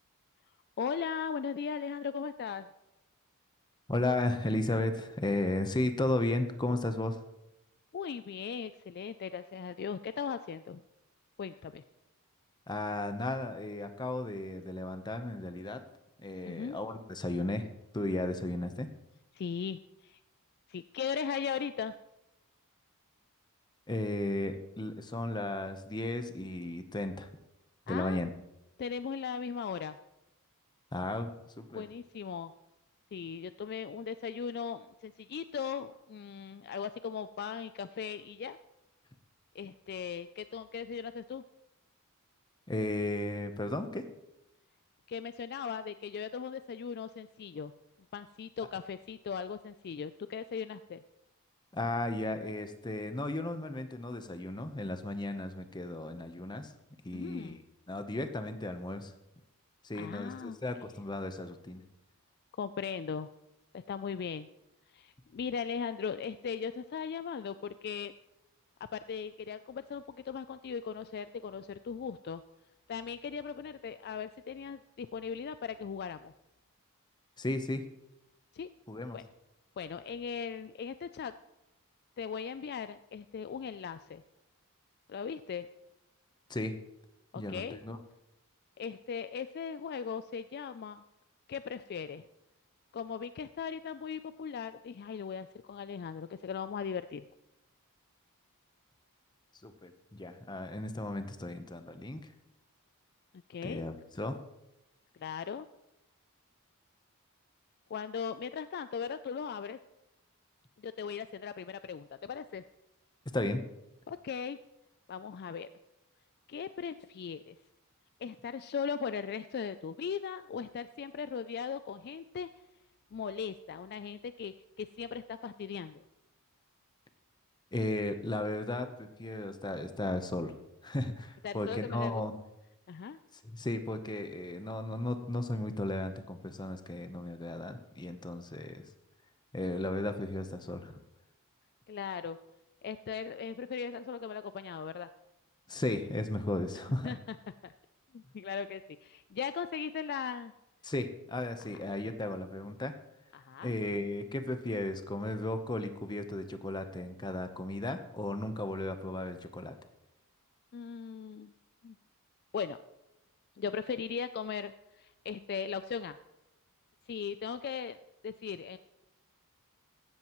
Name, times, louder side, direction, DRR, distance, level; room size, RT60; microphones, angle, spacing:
voice 1, 0.8-2.7 7.9-10.8 11.4-11.8 16.5-16.8 19.3-20.2 20.7-21.9 27.9-28.2 28.8-30.0 31.7-32.5 33.1-38.6 39.6-41.4 45.1-47.7 48.1-51.0 57.1-57.6 59.9-60.6 62.6-63.3 63.7-64.5 64.9-68.1 68.9-72.4 72.9-76.3 78.5-78.7 79.1-79.2 79.8-81.3 82.2-84.2 85.1-85.7 87.3-87.8 88.8-91.0 91.5-92.2 92.9-97.2 103.5-103.9 105.2-105.7 107.9-109.8 110.8-112.6 114.1-114.6 115.1-115.7 116.5-117.6 118.2-122.5 123.1-126.0 131.4-132.2 132.9-133.2 141.9-142.4 142.8-145.1 147.0-147.4 147.6-147.7 148.1-150.5 151.6-151.8 153.3-153.8 160.7-161.5 161.8-162.0 162.5-162.8 163.6-166.2 167.1-168.8, left 6 dB, 45° left, 12 dB, 0.3 m, -38 dB
voice 2, 3.9-7.2 12.7-15.8 16.2-17.7 17.9-18.9 23.9-27.3 27.9-28.3 30.9-31.3 31.6-31.8 42.7-44.1 51.7-56.7 57.0-57.6 57.9-59.1 59.8-61.8 77.4-77.8 78.9-79.2 86.5-86.7 87.3-88.0 99.6-102.2 103.6-104.4 113.3-113.6 127.7-130.5 130.8-132.3 133.4-138.8 139.5-140.9 145.7-147.1 150.8-152.9 153.6-159.7, left 1 dB, 20° left, 8 dB, 0.9 m, -35 dB
16.0 x 13.0 x 3.1 m, 0.90 s
head